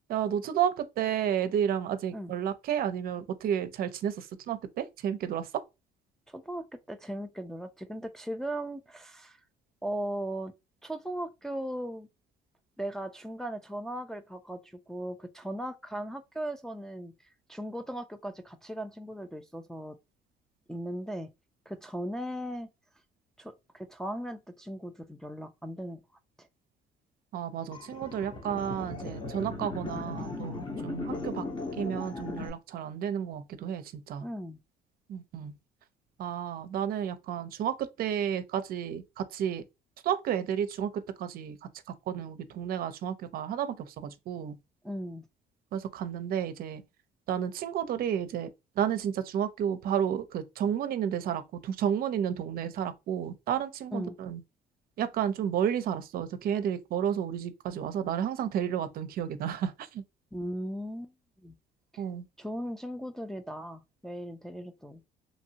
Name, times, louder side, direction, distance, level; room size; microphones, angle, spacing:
voice 1, 0.1-5.5 27.3-31.4 31.7-34.3 35.1-35.5 36.2-39.6 40.0-41.6 42.1-44.5 45.7-46.8 47.3-48.5 48.8-54.4 55.0-60.0 62.0-62.2, right 9 dB, 60° right, 0.5 m, -31 dB
voice 2, 6.3-9.4 9.8-10.5 10.8-12.1 12.8-20.0 20.7-21.3 21.7-22.7 23.4-26.0 26.4-26.5 34.2-34.6 44.8-45.3 53.9-54.2 60.3-61.1 61.4-61.6 61.9-62.0 62.4-65.1, equal, 5° left, 0.3 m, -38 dB
sound 1, 27.7-32.5, left 3 dB, 30° left, 0.8 m, -37 dB
3.0 x 2.6 x 2.7 m
cardioid pair, 110°, 17 cm